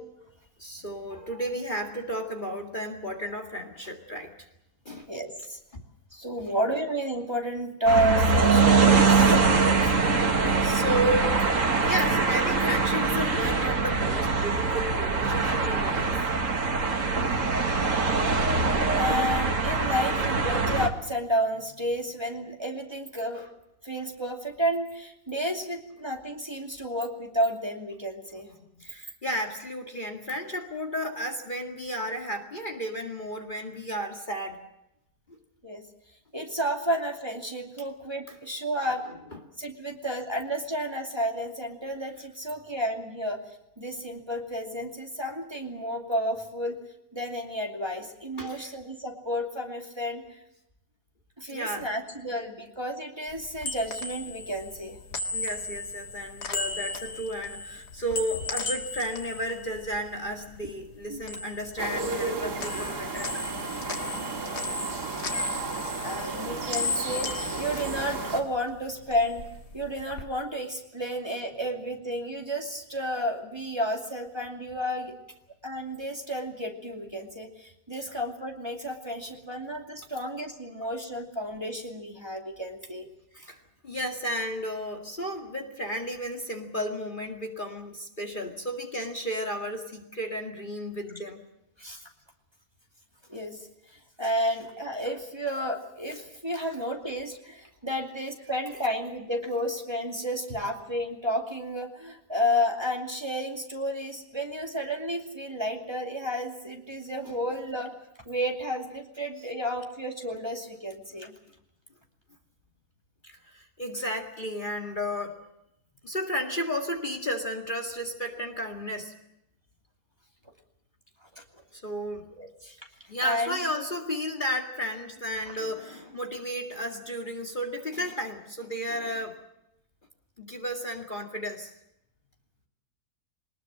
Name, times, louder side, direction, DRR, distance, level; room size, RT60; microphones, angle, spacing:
voice 1, 0.6-4.3 4.9-5.1 5.7-5.8 9.6-11.4 11.8-16.2 17.9-18.1 28.8-34.6 38.8-38.9 48.4-48.7 51.5-51.9 55.3-63.3 83.3-91.4 107.2-107.4 113.2-115.4 116.0-119.1 121.7-122.3 123.1-129.3 130.4-131.7, equal, 30° left, 2 dB, 2.1 m, -33 dB
voice 2, 5.1-5.6 6.1-9.4 18.0-18.4 18.6-23.5 23.8-28.5 35.6-35.8 36.3-39.0 39.6-43.4 43.8-46.8 47.1-50.2 51.4-55.0 61.1-61.2 64.7-64.9 66.0-67.3 67.6-69.4 69.7-75.1 75.6-83.1 91.8-92.0 93.3-93.6 94.2-107.9 108.3-111.3 122.4-122.7 123.2-124.2, equal, 15° right, 2 dB, 2.7 m, -31 dB
sound 1, 7.9-20.9, right 4 dB, 55° right, 2.1 m, -23 dB
sound 2, 53.3-60.6 60.9-62.3 62.6-68.6 68.9-70.2, left 3 dB, 85° left, 2.4 m, -36 dB
sound 3, 61.8-68.4, right 3 dB, 80° right, 3.2 m, -33 dB
23.0 x 20.0 x 7.8 m, 0.84 s
omnidirectional pair, 1.7 m